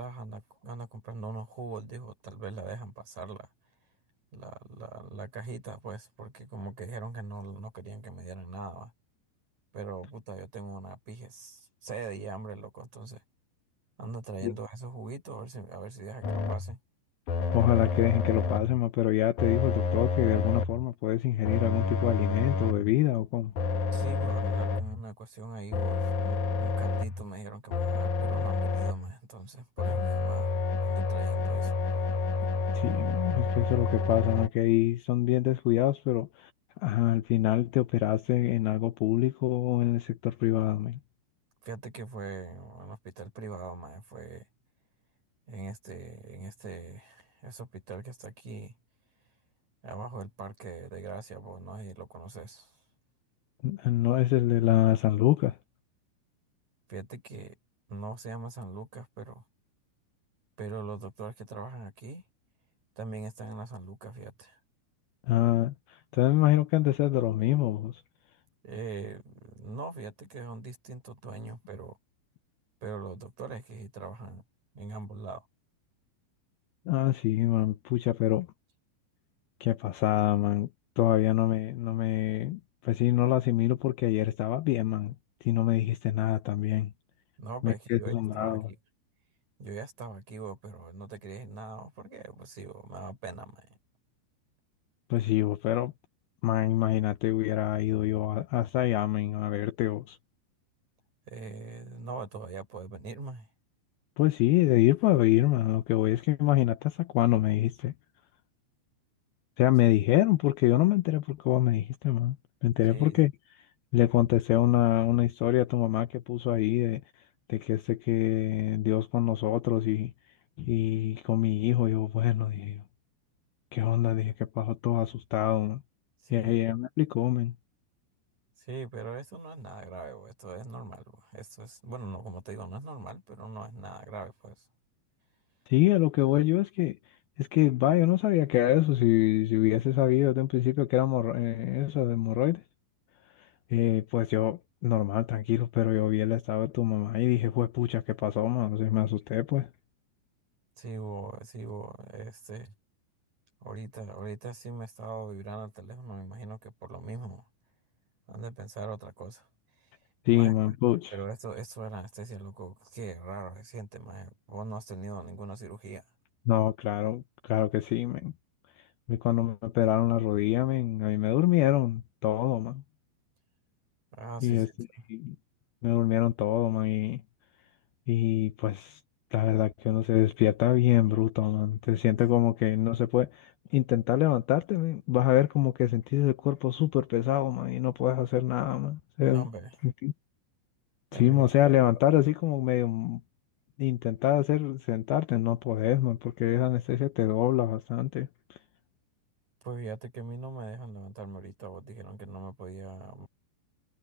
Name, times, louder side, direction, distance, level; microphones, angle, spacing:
voice 1, 0.0-3.5 4.3-8.9 9.7-13.2 14.0-16.8 23.9-30.6 30.8-31.7 41.6-44.5 45.5-48.7 49.8-52.7 56.9-57.6 57.9-59.4 60.6-62.2 63.0-64.6 68.6-72.0 72.8-74.4 74.8-75.5 87.4-88.8 89.6-93.8 101.3-103.5 112.9-113.2 126.2-126.6 128.6-134.6 150.8-152.7 153.6-157.5 158.3-159.5 160.3-160.5 161.1-166.0 174.1-174.7 189.2-189.7 191.1-191.4 199.6-203.3, right 3 dB, 40° right, 6.7 m, -41 dB
sound 1, 16.2-16.8 17.3-18.8 19.4-20.8 21.5-22.9 23.6-25.0 25.7-27.2 27.7-29.1 29.8-34.5, left 4 dB, 60° left, 2.4 m, -29 dB
voice 2, 17.5-23.5 32.7-36.5 36.8-41.0 53.6-55.6 65.3-68.0 76.9-78.5 79.6-80.7 81.0-85.2 85.5-86.9 87.6-88.7 95.1-95.9 96.4-100.2 104.2-107.9 109.6-112.4 112.6-113.3 113.9-117.0 117.5-120.1 120.6-122.8 123.7-125.8 126.3-127.6 135.7-137.0 137.4-142.6 143.7-149.7 160.3-161.1 166.5-168.3 169.1-172.8 174.4-175.4 175.8-177.2 178.1-179.0 179.3-189.5 189.8-190.1 191.1-193.2 193.8-198.3, left 15 dB, 90° left, 2.2 m, -26 dB
omnidirectional pair, 5.3 m